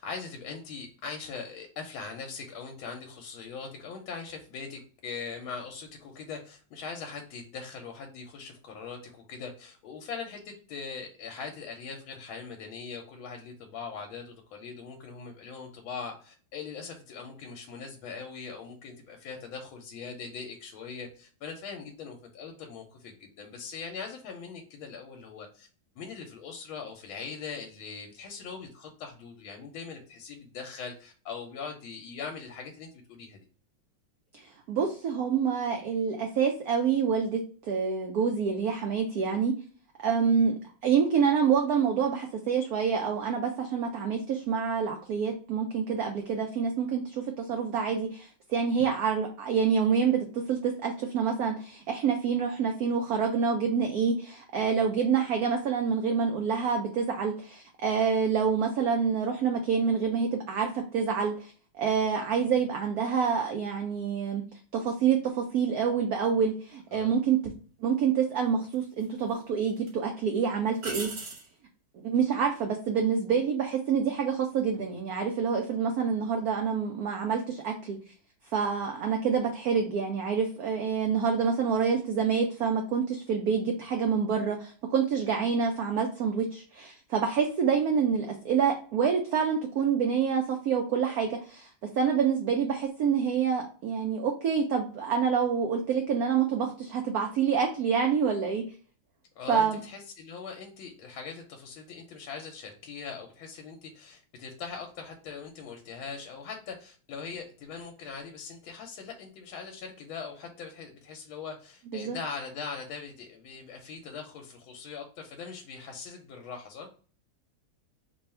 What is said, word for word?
عايزة تبقى أنتِ عايشة قافلة على نفسِك أو أنتِ عندِك خصوصياتِك أو أنتِ عايشة في بيتِك آه، مع أسرتِك وكده، مش عايزة حد يتدخّل وحد يخُش في قراراتِك وكده، وفعلًا حتّة آه، حياة الأرياف غير الحياة المدنية وكل واحد ليه طباع وعادات وتقاليد، وممكن هم يبقى ليهم طباع آآ للأسف بتبقى ممكن مش مناسبة أوي أو ممكن تبقى فيها تدخُّل زيادة يضايقِك شوية، فأنا فاهم جدًا ومتقدّر موقفِك جدًا، بس يعني عايز أفهم منِّك كده الأول هو مين اللي في الأسرة أو في العيلة اللي بتحسّي إن هو بيتخطّى حدوده، يعني مين دايمًا اللي بتحسّيه بيتدخّل أو بيقعد ي يعمل الحاجات اللي أنتِ بتقوليها دي؟ بُص، هم الأساس أوي والدة جوزي اللي هي حماتي يعني، آمم، يمكن أنا واخدة الموضوع بحساسية شوية أو أنا بس عشان ما اتعاملتش مع العقليات ممكن كده قبل كده، في ناس ممكن تشوف التصرُّف ده عادي، بس يعني هي عل يعني يوميًا بتتصل تسأل شُفنا مثلًا إحنا فين، رُحنا فين وخرجنا وجِبنا إيه، آآ، لو جِبنا حاجة مثلًا من غير ما نقول لها بتزعل، آآ، لو مثلًا رُحنا مكان من غير ما هي تبقى عارفة بتزعل، آآ، عايزة يبقى عندها يعني تفاصيل التفاصيل أول بأول، آآ آه، ممكن تب ممكن تسأل مخصوص أنتم طبختوا إيه، جبتوا أكل إيه، عملتوا إيه، مش عارفة، بس بالنسبة لي باحس إن دي حاجة خاصة جدًا، يعني عارف اللي هو افرض مثلًا النهارده أنا م ما عملتش أكل، فأنا كده باتحرج، يعني عارف آآ النهارده مثلًا ورايا التزامات فما كنتش في البيت، جِبت حاجة من برّه، ما كنتش جعانة فعملت ساندويتش، فباحس دايمًا إن الأسئلة وارد فعلًا تكون بنية صافية وكل حاجة، بس أنا بالنسبة لي باحس إن هي يعني أوكي، طب أنا لو قُلت لِك إن أنا ما طبختش هتبعتي لي أكل يعني والّا إيه؟ ف آه، أنتِ بتحسّي اللي هو أنتِ الحاجات التفاصيل دي أنتِ مش عايزة تشاركيها أو بتحسّي إن أنتِ بترتاحي أكتر حتى لو أنتِ ما قُلتيهاش أو حتى لو هي تبان ممكن عادي، بس أنتِ حاسّة لأ، أنتِ مش عايزة تشاركي ده أو حتى بتح بتحسّي اللي هو آآ ده بالضبط. على ده، على ده بت بيبقى في تدخُّل في الخصوصية أكتر، فده مش بيحسّسِك بالراحة، صح؟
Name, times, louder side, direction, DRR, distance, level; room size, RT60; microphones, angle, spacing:
voice 1, 0.0-25.7 26.0-33.4 66.9-67.1 99.4-116.9, left 5 dB, 85° left, 3 dB, 1.4 m, -41 dB
voice 2, 34.3-39.5 40.0-61.5 61.8-64.4 64.7-67.4 67.8-71.1 72.0-78.0 78.5-98.6 99.5-99.8 111.9-112.2, right 6 dB, 80° right, 3 dB, 0.8 m, -27 dB
sound 1, 67.4-67.6 68.7-69.4 69.8-69.9 70.8-71.5 74.6-75.0, right 3 dB, 55° right, 1.4 m, -38 dB
3.3 x 2.3 x 4.2 m, 0.40 s
omnidirectional pair, 2.2 m